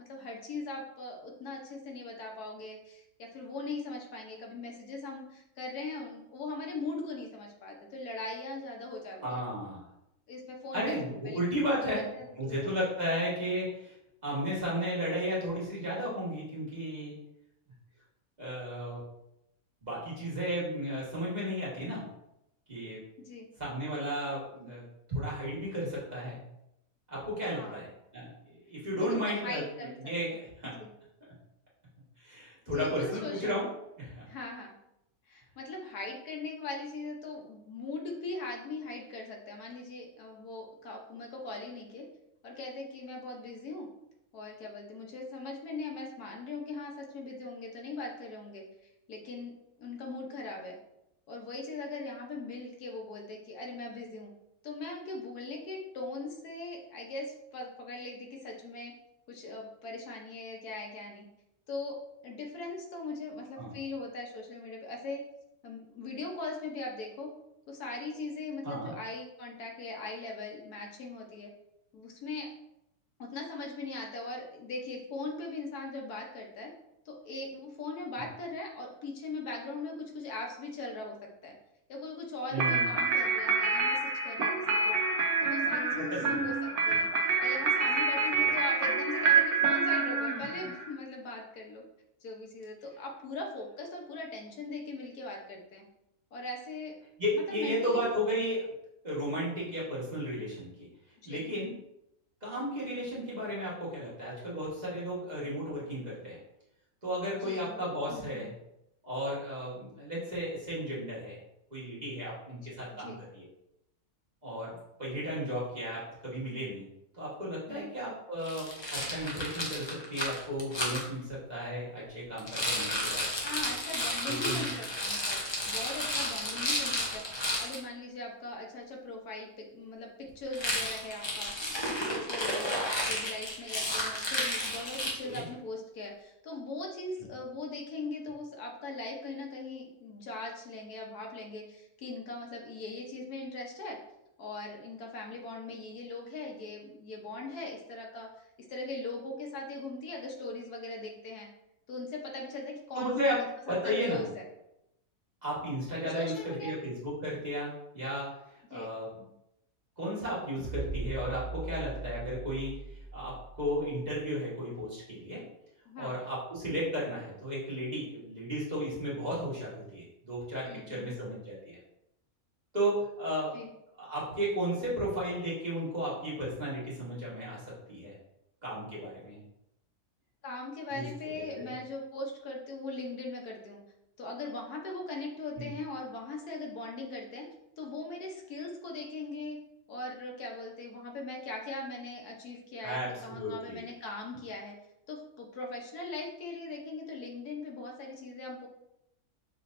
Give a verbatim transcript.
मतलब हर चीज़ आप अ, उतना अच्छे से नहीं बता पाओगे या फिर वो नहीं समझ पाएँगे। कभी मैसेजेस हम कर रहे हैं उन वो हमारे मूड को नहीं समझ पाते, तो लड़ाइयाँ ज़्यादा हो जाती हैं। हाँ। इसमें फ़ोन अरे! उ पे उल्टी लिखो, बात है। तुरंत मुझे तो लगता है कि आमने-सामने लड़ाइयाँ थोड़ी-सी ज़्यादा होंगी क्योंकि अ, बाकी चीज़ें उम, अ, समझ में नहीं आती ना कि जी। सामने वाला अ, थोड़ा हाइड भी कर सकता है। आपको क्या लगता हाँ। है? अ, इफ यू डोंट देखिए माइंड अ, हाइड कर ये सकते हैं। जी। थोड़ा जी, तो पर्सनल पूछ रहा सोशल हूँ। हाँ, हाँ। मतलब हाइड करने वाली चीज़ें तो मूड भी आदमी हाइड कर सकता है। मान लीजिए अ, वो का मेरे को कॉल ही नहीं किए और कहते हैं कि मैं बहुत बिज़ी हूँ और क्या बोलते हैं मुझे समझ में नहीं है, मैं मान रही हूँ कि हाँ, सच में बिज़ी होंगे तो नहीं बात कर रहे होंगे, लेकिन उनका मूड ख़राब है। और वही चीज़ अगर यहाँ पे मिल के वो बोलते हैं कि अरे मैं बिज़ी हूँ, तो मैं उनके बोलने के टोन से आई गेस प पकड़ लेती कि सच में कुछ अ, परेशानी है या क्या है, क्या नहीं। तो डिफ़रेंस तो मुझे मतलब हाँ, फ़ील होता है सोशल मीडिया पे। ऐसे हम वीडियो कॉल्स में भी आप देखो तो सारी चीज़ें मतलब जो हाँ। आई कॉन्टैक्ट या आई लेवल मैचिंग होती है, उसमें उतना समझ में नहीं आता है। और देखिए फ़ोन पे भी इंसान जब बात करता है, तो ए वो फ़ोन में बात कर रहा है और पीछे में बैकग्राउंड में कुछ-कुछ ऐप्स भी चल रहा हो सकता है या कोई कुछ और अ, काम कर हुँ। रहा है या मैसेज कर रहा है किसी को, तो वो सारी चीज़ें होता उसमें हो सकती है। और जब वहाँ सामने बैठेंगे तो आप एकदम से क्या करेंगे, फ़ोन साइड रखो, पहले मतलब बात कर लो, जो भी चीज़ है। तो आप पूरा फ़ोकस और पूरा अटेंशन दे के मिल के बात करते हैं और ऐसे ये मतलब ये ये तो मेंटली बात हो गई रोमांटिक या पर्सनल रिलेशन की। जी। लेकिन काम के रिलेशन के बारे में आपको क्या लगता है? आजकल बहुत सारे लोग अ, रिमोट वर्किंग करते हैं। तो अगर कोई जी। आपका बॉस है और अ, लेट्स से सेम जेंडर है, कोई लेडी है, आप उनके साथ काम जी। कर रही है और पहली टाइम जॉब किया है, आप कभी मिले नहीं। तो आपको लगता है हुँ। कि आप अ, अच्छा इंप्रेशन कर सकती है, आपको बोनस मिल सकता है अच्छे काम का करने के बाद? हाँ, अच्छा बॉन्डिंग भी बन सकता है इनफैक्ट, बहुत अच्छा बॉन्डिंग भी बन सकता है। अगर मान लीजिए आपका अच्छा-अच्छा प्रोफाइल पिक मतलब पिक्चर्स वगैरह है आपका, आप सोशल अ, डेली लाइफ में रहते हैं, फिर बहुत सारे पिक्चर्स ओके। आपने पोस्ट किया है, तो वो चीज़ हुँ, अ, वो देखेंगे तो वो स आपका लाइफ कहीं न कहीं जाँच लेंगे या भाँप लेंगे कि इनका मतलब ये-ये चीज़ में इंटरेस्ट है और इनका फैमिली बॉन्ड में ये-ये लोग हैं, ये ये बॉन्ड है, इस तरह का इस तरह के लोगों के साथ ये घूमती है, अगर स्टोरीज़ वगैरह देखते हैं। तो उनसे पता भी चलता है कि तो मुझे कौन-सा आप इसका सबसे बताइए ना, क्लोज़ है। आप इंस्टा ज़्यादा यूज़ सोशल करती मीडिया है, पे फेसबुक करती है या जी। अ, कौन-सा आप यूज़ करती है? और आपको क्या लगता है अगर कोई आपको इंटरव्यू है कोई पोस्ट के लिए और हाँ। आपको सिलेक्ट करना है, तो एक लेडी लेडीज़ तो इसमें बहुत होशियार होती है, दो चार हुँ, पिक्चर में हुँ। समझ जाती है। तो अ, जी। आपके कौन से प्रोफाइल देख के उनको आपकी पर्सनैलिटी समझ में आ सकती है, काम के बारे में? काम के बारे प्लीज़ पे बताइए। मैं जो पोस्ट करती हूँ वो लिंक्डइन में करती हूँ। तो अगर वहाँ पे वो कनेक्ट होते हुँ, हैं और वहाँ से अगर बॉन्डिंग करते हैं, तो वो मेरे स्किल्स को देखेंगे और क्या बोलते हैं वहाँ पे मैं क्या-क्या मैंने अचीव किया है, क कहाँ-कहाँ पे एब्सोल्यूटली। मैंने काम किया है। तो प प्रोफेशनल लाइफ के लिए देखेंगे तो लिंक्डइन पे बहुत सारी चीज़ें हम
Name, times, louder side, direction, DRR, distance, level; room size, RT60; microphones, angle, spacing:
voice 1, 0.0-9.4 10.3-11.4 11.8-12.7 23.2-23.5 27.5-27.9 29.0-30.4 30.8-30.9 32.7-33.6 34.3-34.7 35.3-42.1 42.4-43.9 44.3-48.6 49.1-49.5 49.8-50.8 51.3-54.3 54.6-58.9 59.3-61.2 61.7-65.2 65.6-67.3 67.7-71.5 71.9-72.5 73.2-76.7 77.0-81.6 81.9-85.0 85.4-87.1 87.4-91.8 92.2-95.8 96.3-97.0 97.3-98.0 101.2-101.4 107.4-108.5 112.7-113.2 117.7-117.9 123.4-125.4 125.7-131.5 131.9-144.0 144.4-151.5 151.9-154.4 156.1-156.7 158.7-158.9 165.8-166.2 170.6-171.1 173.5-173.7 180.4-183.8 184.2-187.5 187.8-189.6 189.9-194.7 195.1-198.7, left 2 dB, 85° left, 1 dB, 1.4 m, -40 dB
voice 2, 9.1-9.8 10.7-12.0 12.4-13.9 14.2-17.2 18.4-19.0 19.8-22.0 22.7-23.0 23.6-24.8 25.1-26.4 27.1-30.8 31.3-31.4 32.2-33.6 34.0-34.3 63.6-63.7 68.6-68.9 78.2-78.3 82.5-83.0 86.0-86.5 88.3-88.5 97.2-98.6 99.0-100.9 101.2-101.7 102.4-106.4 107.0-108.5 109.0-111.4 111.7-113.4 114.4-116.9 117.2-123.2 124.3-124.8 135.2-135.4 152.9-153.4 153.7-154.2 155.4-158.3 158.7-159.1 160.0-162.7 163.1-165.4 166.0-171.8 172.7-173.5 174.0-178.1 178.6-179.4 180.9-181.7 185.6-185.7 192.8-193.8, equal, 30° right, -7 dB, 1.4 m, -34 dB
sound 1, 82.6-90.9, right 4 dB, 75° right, 1.2 m, -27 dB
Rattle, 118.4-121.0 122.4-127.8 130.5-135.5, left 1 dB, 30° left, 0.5 m, -32 dB
sound 2, 160.6-164.0, right 4 dB, 55° right, 0.4 m, -40 dB
6.2 x 3.1 x 2.5 m, 0.83 s
omnidirectional pair, 1.6 m